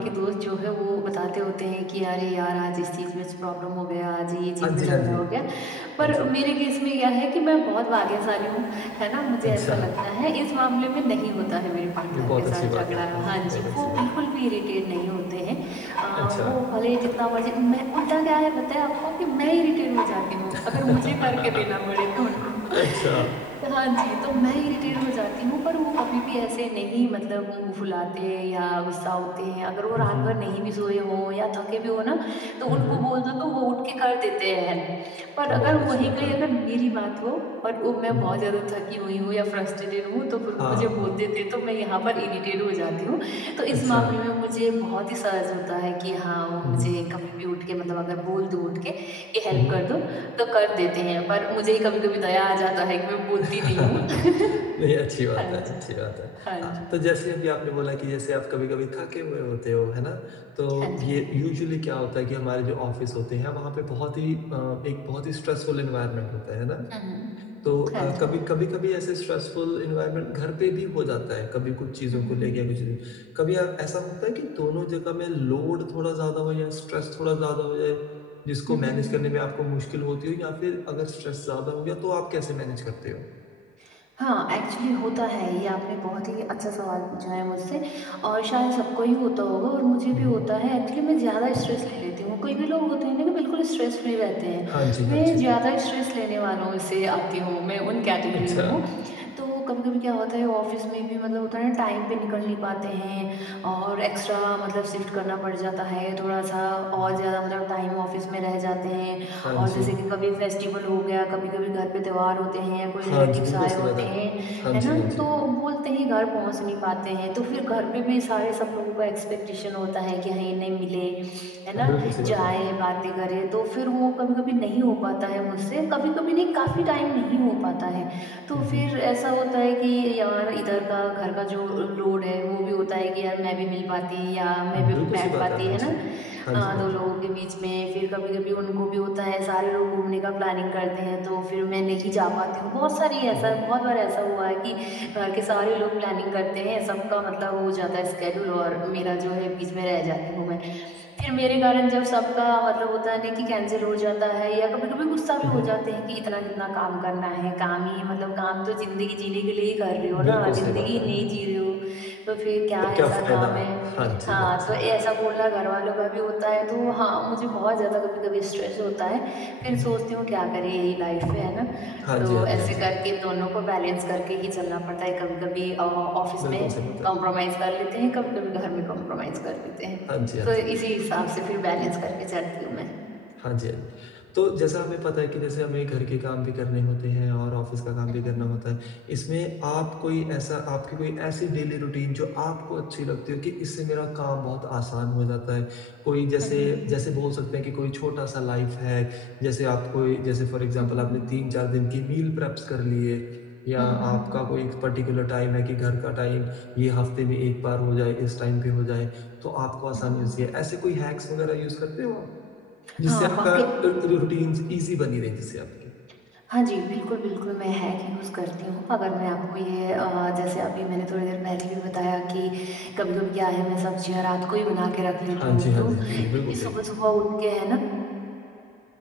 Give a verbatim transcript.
के दोस्त जो है वो बताते होते हैं कि अरे यार आज इस चीज़ में प्रॉब्लम हो गया, आज ये हाँ चीज़ में जी, हाँ झगड़ा जी। हो गया। हाँ पर जी। मेरे केस में क्या है कि मैं बहुत भाग्यशाली हूँ, है ना? मुझे ऐसा अच्छा, लगता है इस मामले में नहीं होता है मेरे ये पार्टनर के बहुत अच्छी साथ बात है। झगड़ा। हाँ जी, बहुत अच्छी वो बात है। बिल्कुल भी इरिटेट नहीं होते हैं। अ, अच्छा, वो भले जितना मर्ज़ी मैं उल्टा क्या है पता है आपको कि मैं इरिटेट हो जाती हूँ, अगर मुझे करके देना पड़े तो उनको। अच्छा, हाँ जी, तो मैं इरिटेट हो जाती हूँ पर वो कभी भी ऐसे नहीं मतलब मुँह फुलाते या गुस्सा होते हैं। अगर वो हुँ, रात भर हुँ। नहीं भी सोए हों या थके भी हों ना, तो हुँ, उनको हुँ। बोल दो तो वो उठ के कर देते हैं हेल्प। पर अगर बहुत अच्छी वहीं बात कहीं है। अगर मेरी बात हो और वो मैं हुँ, बहुत हुँ। ज़्यादा थकी हुई हूँ या फ्रस्ट्रेटेड हूँ तो फिर वो मुझे हाँ, बोल देते हैं तो मैं यहाँ पर इरिटेट हो जाती हूँ। तो इस अच्छा। मामले में मुझे बहुत ही सहज होता है कि हाँ, वो हुँ, हुँ। मुझे कभी भी उठ के मतलब अगर बोल दो उठ के कि हुँ, हेल्प हुँ। कर दो तो कर देते हैं। पर मुझे ही कभी-कभी दया आ जाता है कि मैं बोलती नहीं हूँ। नहीं, अच्छी हाँ बात है, जी। अच्छी बात है। हाँ अ, जी। तो जैसे अभी आपने बोला कि जैसे आप कभी-कभी थके हुए होते हो, है ना? तो हाँ जी। ये यूजुअली क्या होता है कि हमारे जो ऑफ़िस होते हैं, वहाँ पे बहुत ही अ, एक बहुत ही स्ट्रेसफुल एनवायरनमेंट होता है, है ना? हुँ, हुँ। तो हाँ अ, जी। कभी कभी-कभी ऐसे स्ट्रेसफुल एनवायरनमेंट घर पे भी हो जाता है, कभी कुछ हुँ, चीज़ों को हुँ। लेके या कुछ चीज़ें कभी अ, ऐसा होता है कि दोनों जगह में लोड थोड़ा ज़्यादा हो जाए, स्ट्रेस थोड़ा ज़्यादा हो जाए, जिसको हुँ, हुँ। मैनेज करने में आपको मुश्किल होती हो या फिर अगर स्ट्रेस ज़्यादा हो गया, तो आप कैसे मैनेज करते हो? हाँ, एक्चुअली होता है, ये आपने बहुत ही अच्छा सवाल पूछा है मुझसे और शायद सबको ही होता होगा और मुझे भी हुँ, हुँ। होता है। एक्चुअली मैं ज़्यादा स्ट्रेस ले लेती हूँ। कोई भी लोग होते हैं ना कि बिल्कुल स्ट्रेस फ्री रहते हैं। हाँ जी, हाँ मैं जी। ज़्यादा स्ट्रेस लेने वालों में से आती हूँ, मैं उन कैटेगरी में अच्छा। हूँ। तो कभी-कभी क्या होता है ऑफ़िस में भी मतलब होता है ना टाइम पे निकल नहीं पाते हैं और एक्स्ट्रा मतलब शिफ्ट करना पड़ जाता है, थोड़ा-सा और हुँ। ज़्यादा मतलब टाइम ऑफ़िस में रह जाते हैं। हाँ और जी। जैसे कि कभी फेस्टिवल हो गया, कभी-कभी घर पे त्योहार होते हैं, कोई हाँ जी, रिलेटिव्स बिल्कुल आए सही बात होते है। हैं, हाँ है जी, ना? हाँ जी। तो बोलते ही घर पहुँच नहीं पाते हैं, तो फिर घर पे भी सारे सब लोगों का एक्सपेक्टेशन होता है कि हाँ, इन्हें मिले, है ना? बिल्कुल सही बात है। जाएँ, बातें करें, तो फिर वो कभी-कभी नहीं हो पाता है मुझसे, कभी-कभी नहीं काफ़ी टाइम नहीं हो पाता है। तो हुँ, हुँ। फिर ऐसा होता है कि यार इधर का घर का जो लोड है वो भी होता है कि यार मैं भी मिल पाती या मैं भी बिल्कुल सही बैठ बात है। पाती, हाँ है ना? जी। हाँ जी, अ, हाँ दो जी। लोगों के बीच में। फिर कभी-कभी उनको भी होता है, सारे लोग घूमने का प्लानिंग करते हैं तो फिर मैं नहीं जा पाती हूँ। बहुत सारी हुँ, ऐसा हुँ। बहुत बार ऐसा हुआ है कि घर के सारे लोग प्लानिंग करते हैं, सबका मतलब हो जाता है स्केड्यूल और मेरा जो है बीच में रह जाती हूँ मैं। फिर मेरे कारण जब सबका मतलब होता है ना कि कैंसल हो जाता है या कभी-कभी गुस्सा भी हुँ, हो हुँ। जाते हैं कि इतना कितना काम करना है, काम ही मतलब काम तो ज़िंदगी जीने के लिए ही कर रहे हो ना, बिल्कुल सही ज़िंदगी बात ही है। नहीं जी रहे हो, तो फिर क्या तो क्या ऐसा फ़ायदा? काम है। हाँ जी, हाँ हाँ, तो जी। ऐसा बोलना घरवालों का भी होता है, तो हाँ, मुझे बहुत ज़्यादा कभी-कभी स्ट्रेस होता है। फिर हुँ, हुँ। सोचती हूँ क्या करें यही लाइफ़ है, है ना? हाँ जी, तो हाँ जी, हाँ ऐसे जी। करके दोनों को बैलेंस करके ही चलना पड़ता है। कभी-कभी अ, ऑफ़िस में बिल्कुल सही बात है। कॉम्प्रोमाइज़ कर लेते हैं, कभी-कभी घर में कॉम्प्रोमाइज़ कर लेते हैं। हाँ जी, हाँ तो जी। इसी हिसाब से फिर बैलेंस करके चलती हूँ मैं। हाँ जी, हाँ जी। तो जैसा हमें पता है कि जैसे हमें घर के काम भी करने होते हैं और ऑफ़िस का काम हुँ, भी हुँ। करना होता है। इसमें आप कोई ऐसा आपकी कोई ऐसी डेली रूटीन जो आपको अच्छी लगती हो कि इससे मेरा काम बहुत आसान हो जाता है? कोई हुँ, जैसे हुँ। जैसे बोल सकते हैं कि कोई छोटा-सा लाइफ़ हैक, जैसे आप कोई जैसे फॉर हुँ, एग्ज़ाम्पल हुँ। आपने तीन चार दिन की मील प्रेप्स कर लिए या हुँ, हुँ। आपका कोई पर्टिकुलर टाइम है कि घर का टाइम ये हफ़्ते में एक बार हो जाए, इस टाइम पे हो जाए, तो आपको हुँ, आसानी हुँ। होती है। ऐसे कोई हैक्स वग़ैरह यूज़ करते हो आप? जिससे हाँ, आपका वाक़ई अ, रूटीन्स ईज़ी बनी रही जिससे आपकी। हाँ जी, बिल्कुल, बिल्कुल, मैं हैक यूज़ करती हूँ। अगर मैं आपको ये अ, जैसे अभी मैंने थोड़ी देर पहले भी बताया कि कभी-कभी क्या है मैं सब्जियाँ रात को ही बना के रख लेती हाँ हूँ, जी, हाँ तो जी, हाँ जी, बिल्कुल कि सही। सुबह-सुबह उठ के है ना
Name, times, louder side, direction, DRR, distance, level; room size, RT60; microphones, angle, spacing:
voice 1, 0.0-23.3 23.6-37.4 37.6-54.5 55.4-55.6 56.5-56.8 60.8-61.0 66.9-67.3 67.9-68.1 72.1-72.4 78.7-79.0 83.9-98.8 99.1-121.9 122.2-163.8 164.3-176.7 177.0-180.0 180.4-182.9 188.1-188.3 196.4-196.7 200.8-201.0 203.8-204.1 209.9-210.2 212.9-213.6 216.5-226.2 226.5-227.8, right 1 dB, 40° right, -1 dB, 2.4 m, -26 dB
voice 2, 4.6-5.3 6.0-6.3 9.4-10.0 12.1-14.2 16.1-16.6 20.5-21.7 22.2-23.4 24.8-25.0 29.9-30.4 32.7-33.0 35.5-36.4 38.1-38.4 40.5-41.2 43.7-44.2 46.6-47.0 49.5-49.9 53.4-66.8 67.6-78.0 78.4-83.2 90.1-90.5 94.7-95.4 98.3-98.8 107.0-107.2 109.4-110.0 113.0-114.2 114.6-115.3 121.7-122.5 128.5-128.9 134.7-136.0 136.4-137.0 143.3-143.6 155.4-155.7 160.1-161.4 162.8-164.8 169.7-170.0 172.0-172.9 176.4-177.1 180.1-180.6 183.4-203.2 203.7-212.3 213.0-215.9 225.3-226.8, left 6 dB, 75° left, 7 dB, 0.7 m, -26 dB
Clock, 7.9-26.4, right 2 dB, 65° right, 3.4 m, -35 dB
20.0 x 15.0 x 2.2 m, 2.7 s
cardioid pair, 90°, 20 cm